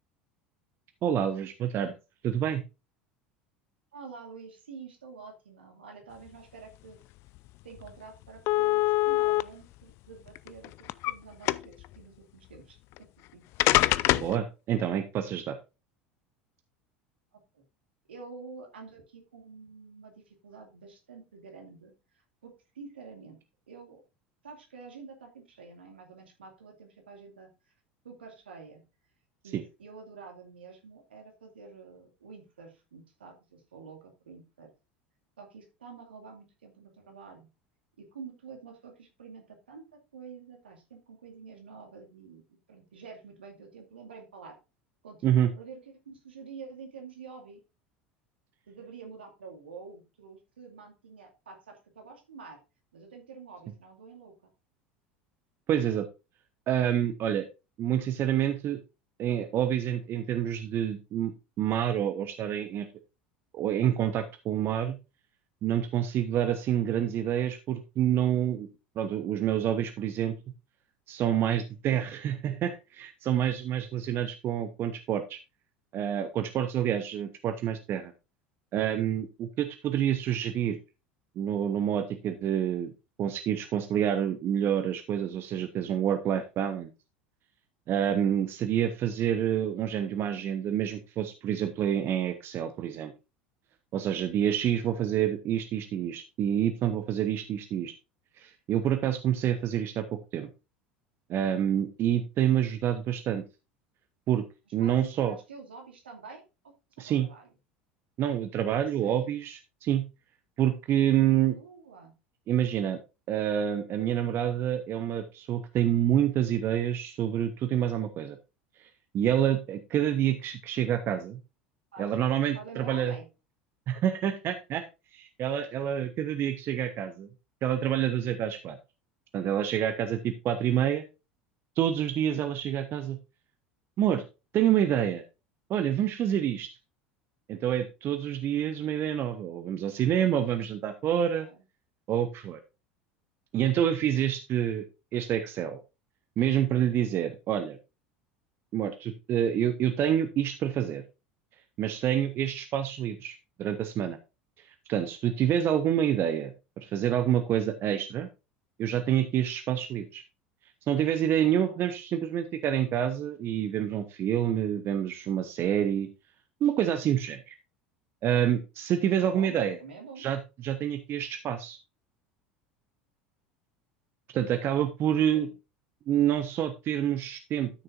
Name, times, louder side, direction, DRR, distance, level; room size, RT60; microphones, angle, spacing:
voice 1, 1.0-1.9 2.2-2.6 14.1-15.6 29.5-29.6 45.2-45.5 55.7-56.1 56.7-57.5 57.8-58.8 59.2-61.3 61.6-62.9 63.5-65.0 65.6-68.7 69.0-70.4 71.1-75.4 75.9-78.1 78.7-80.8 81.4-82.9 83.2-86.9 87.9-93.1 93.9-97.9 98.4-100.5 101.3-103.4 104.3-104.4 104.7-105.3 107.0-107.3 108.2-110.0 110.6-111.6 112.5-113.0 113.3-118.4 118.8-118.9 119.1-121.4 122.0-123.1 123.9-124.9 125.1-127.3 127.6-128.8 129.3-131.0 131.8-133.2 134.0-134.2 134.5-135.2 135.7-136.7 137.5-141.5 142.1-142.6 143.5-144.8 145.1-145.8 146.4-147.8 148.7-151.0 151.8-154.2 154.6-158.3 158.8-160.2 160.9-166.1 166.6-167.6 168.2-169.8 170.2-171.8 174.3-175.5 176.1-177.7, right 10 dB, 45° right, 8 dB, 1.0 m, -27 dB
voice 2, 3.9-7.0 7.6-13.4 17.5-17.6 18.1-23.4 23.7-24.0 24.4-27.5 28.0-28.8 29.4-34.7 35.4-37.5 38.0-42.4 42.7-44.6 45.0-47.6 48.7-52.6 52.9-54.3 104.8-107.5 109.0-109.3 111.5-112.1 121.9-122.2 122.5-123.2 125.8-126.1 139.9-140.5 141.0-141.6 161.3-161.8 169.0-170.2 175.3-175.5, right 5 dB, 80° right, 2 dB, 2.3 m, -48 dB
sound 1, 7.4-7.5 7.8-7.9 8.5-9.4 10.3-11.1 11.5-11.9 13.0-13.1 13.6-14.4, left 17 dB, 50° left, 0.4 m, -24 dB
12.5 x 6.6 x 2.6 m, 0.28 s
figure-of-eight pair, 75°, 6 cm